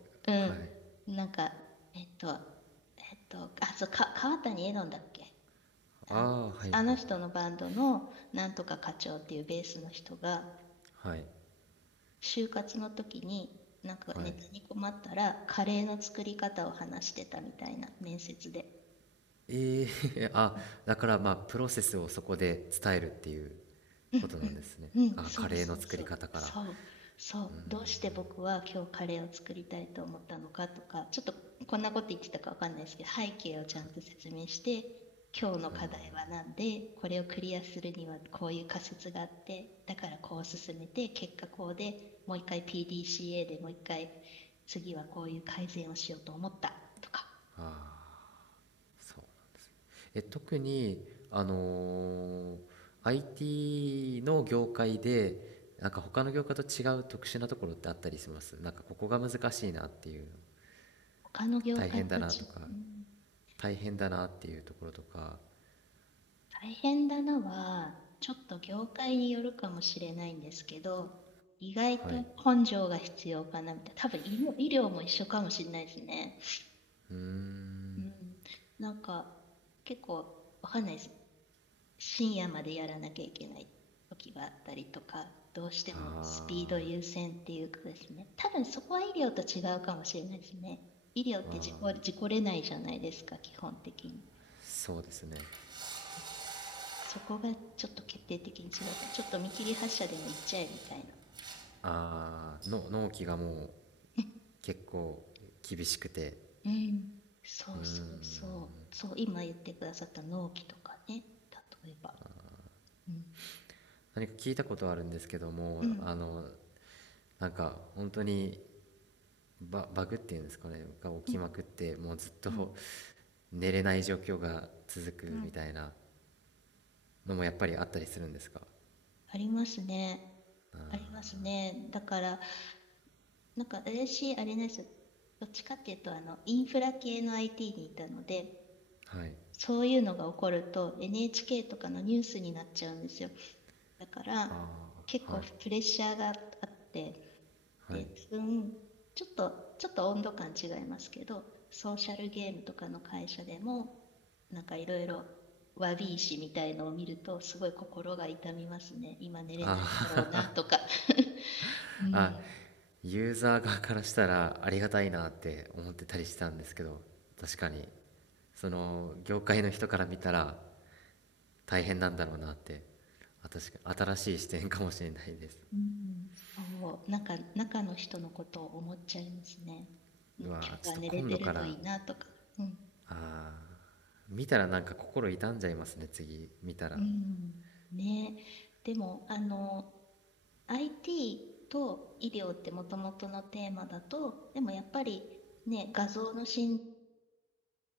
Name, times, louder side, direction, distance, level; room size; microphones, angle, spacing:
voice 1, 1.1-1.5 1.9-2.4 3.0-5.3 6.1-6.3 6.7-10.5 12.2-13.5 13.8-18.6 24.1-24.6 24.9-26.1 26.3-31.2 31.7-34.8 35.3-41.9 42.3-46.7 47.1-47.3 61.3-62.4 62.7-63.1 66.5-67.9 68.2-71.1 71.6-76.6 78.0-79.2 79.9-80.2 80.6-81.1 82.0-83.6 84.2-85.3 85.5-90.8 91.2-94.2 97.0-101.1 104.2-104.3 106.6-107.1 107.4-111.2 111.5-112.1 113.1-113.3 115.8-116.1 121.3-121.4 122.5-122.6 125.3-125.5 129.3-130.2 130.9-132.8 133.6-134.8 135.5-138.5 139.6-143.5 144.1-144.5 145.1-146.4 146.9-147.1 147.9-148.7 149.2-149.5 149.8-151.4 151.7-153.9 154.5-155.2 155.8-162.4 175.7-176.3 176.6-179.9 180.4-182.0 182.6-182.8 186.9-187.6 187.9-189.8 190.7-191.4 191.7-195.2 195.7-196.8, left 2 dB, 35° left, 1.3 m, -37 dB
voice 2, 6.1-6.8 11.0-11.3 14.1-14.4 19.5-23.6 24.3-24.9 25.2-26.9 27.5-27.7 35.7-36.1 47.6-48.4 49.9-51.0 51.3-55.3 55.8-58.7 59.0-60.3 61.8-62.7 63.6-65.4 72.0-72.2 77.1-78.0 85.9-86.8 91.4-91.8 94.6-95.5 101.8-103.7 104.9-106.3 107.7-108.8 113.4-113.6 114.2-116.5 116.9-117.1 117.4-118.6 119.6-121.5 121.8-123.1 123.5-125.9 127.3-128.5 130.7-131.1 139.1-139.3 144.5-145.4 147.9-148.1 159.6-160.5 161.6-162.6 163.0-167.0 167.4-167.9 168.6-170.5 171.7-172.8 173.5-175.5 176.4-176.8 180.4-180.8 181.1-181.7 183.1-183.8 184.3-187.0, right 4 dB, 65° right, 0.8 m, -36 dB
sound 1, 92.9-103.4, right 4 dB, 25° right, 3.8 m, -48 dB
29.5 x 18.5 x 8.3 m
head